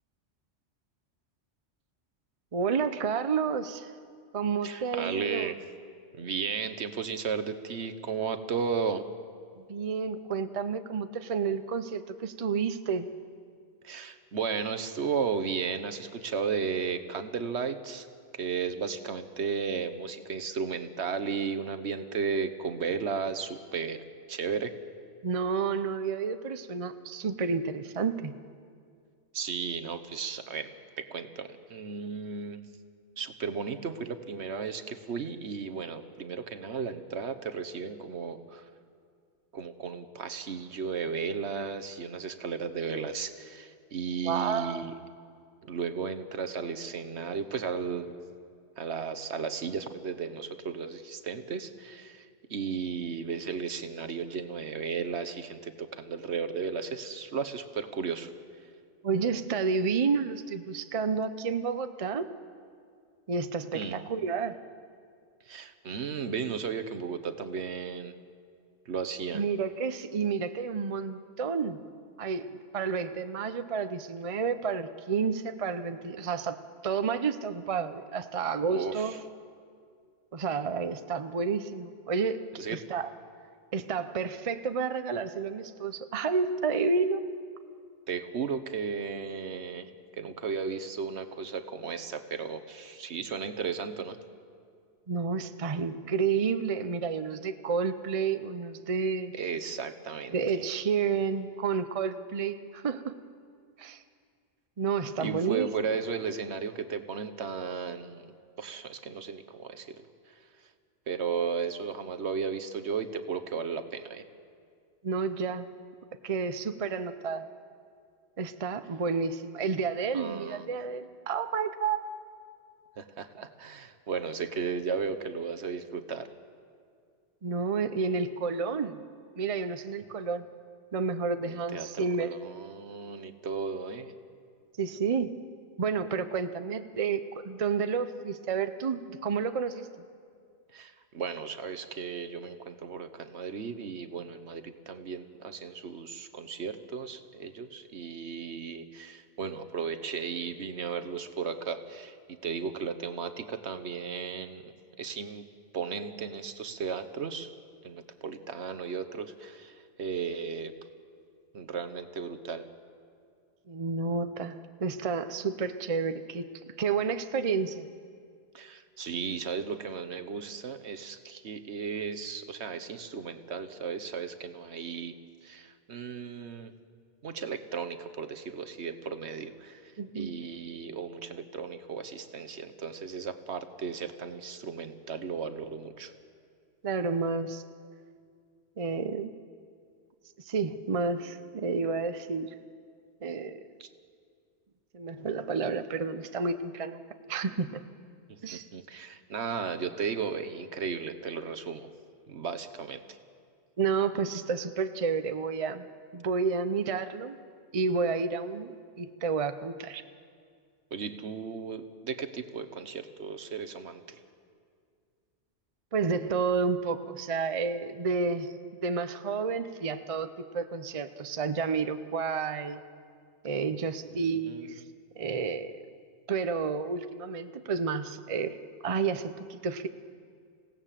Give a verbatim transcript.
Hola Carlos, ¿cómo te ha Ale, ido? bien, tiempo sin saber de ti, ¿cómo va todo? Bien, cuéntame cómo te fue en el concierto que estuviste. Bueno, estuvo bien, ¿has escuchado de Candlelights? Que es básicamente música instrumental y un ambiente con velas súper chévere. No, no había oído, pero suena súper interesante. Sí, no, pues a ver, te cuento. Mm, súper bonito, fue la primera vez que fui y bueno, primero que nada, la entrada te reciben como como con un pasillo de velas y unas escaleras de velas. Wow. Y luego entras al escenario, pues al, a las, a las sillas pues, de, de nosotros los asistentes y ves el escenario lleno de velas y gente tocando alrededor de velas. Es, lo hace súper curioso. Oye, está divino, lo estoy buscando aquí en Bogotá y está Mm. espectacular. Mm, ve, no sabía que en Bogotá también lo hacían. Mira que sí, y mira que hay un montón. Hay para el veinte de mayo, para el diecinueve, para el quince, para el veinte, o sea, hasta todo mayo está ocupado, hasta agosto. Uf, O sea, está buenísimo. Oye, es que que está, está perfecto para regalárselo a mi esposo. ¡Ay, está divino! te juro que, que nunca había visto una cosa como esta, pero sí suena interesante, ¿no? No, está increíble. Mira, hay unos de Coldplay, unos de, de Ed Exactamente. Sheeran con Coldplay. No, están Y fue fuera de eso buenísimos. el escenario que te ponen tan... Uf, es que no sé ni cómo decirlo, pero eso jamás lo había visto yo y te juro que vale la pena, ¿eh? No, ya, quedé súper anotada. Está buenísima. El de Adele, mira el Ah. de Adele. Oh my God. Bueno, sé que ya veo que lo vas a disfrutar. No, eh, y en el Colón. Mira, hay unos en el Colón. Lo mejor de El Hans Teatro Zimmer. Colón y todo, ¿eh? Sí, sí. Bueno, pero cuéntame, de cu- ¿dónde lo fuiste a ver tú? ¿Cómo lo conociste? Bueno, sabes que yo me encuentro por acá en Madrid y bueno, en Madrid también hacen sus conciertos ellos y bueno, aproveché y vine a verlos por acá y te digo que la temática también es imponente en estos teatros, el Metropolitano y otros, eh, realmente brutal. Qué nota. Está súper chévere. Qué, qué buena experiencia. Sí, sabes lo que más me gusta es que es, o sea, es instrumental, ¿sabes? Sabes que no hay mm, mucha electrónica, por decirlo así, de por medio, Ujú. y, o mucha electrónica o asistencia. Entonces esa parte de ser tan instrumental lo valoro mucho. Claro, más, eh, sí, más, eh, iba a decir, eh, se me fue la palabra, perdón, está muy temprano acá. Nada, yo te digo, eh, increíble, te lo resumo, básicamente. No, pues está súper chévere. Voy a, voy a mirarlo y voy a ir a uno y te voy a contar. Oye, ¿y ¿tú de qué tipo de conciertos eres amante? Pues de todo un poco, o sea, eh, de, de más joven fui a todo tipo de conciertos, a Jamiroquai, eh, Justice, Mm. eh, pero últimamente pues más, eh, ay, hace poquito fui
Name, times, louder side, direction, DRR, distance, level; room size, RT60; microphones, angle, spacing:
voice 1, 2.5-3.9 4.3-5.5 9.6-13.1 25.2-28.4 44.2-44.8 59.0-62.3 63.3-64.5 69.3-71.8 72.2-72.5 72.7-79.1 80.3-83.1 83.7-87.2 95.1-99.3 100.3-103.1 103.8-104.0 104.8-105.7 115.0-115.7 116.2-117.4 118.4-122.0 127.4-129.0 129.4-130.4 130.9-132.3 134.8-135.4 135.8-139.9 163.7-164.5 164.8-166.4 166.8-167.9 180.0-180.3 186.8-187.6 188.8-189.3 190.5-192.5 193.2-193.6 194.9-197.0 197.3-197.8 198.4-198.7 203.8-205.9 206.1-207.4 207.7-210.0 215.9-218.5 218.8-222.8 223.4-224.8 225.2-225.8 226.3-228.6 228.8-229.9, right 5 dB, 35° right, 10 dB, 0.7 m, -30 dB
voice 2, 4.6-5.6 6.1-9.1 13.8-18.1 18.3-24.0 24.3-24.7 29.3-30.7 31.0-32.6 33.2-38.7 39.5-44.9 45.6-48.1 48.8-58.3 63.7-64.0 65.5-68.1 68.9-69.5 78.6-79.2 82.6-82.8 88.1-89.9 90.2-94.2 99.3-100.4 105.2-110.0 111.1-114.2 120.1-120.7 123.0-126.3 131.4-134.1 140.7-152.2 152.4-154.7 155.0-155.4 155.7-157.5 157.8-160.7 161.5-162.6 168.5-175.1 175.4-176.7 177.2-186.1 193.8-193.9 198.5-201.9 202.3-203.0 210.9-214.2 224.1-224.7, right 6 dB, 70° right, 9 dB, 1.3 m, -35 dB
26.5 x 17.0 x 7.5 m, 2.2 s
omnidirectional pair, 1.2 m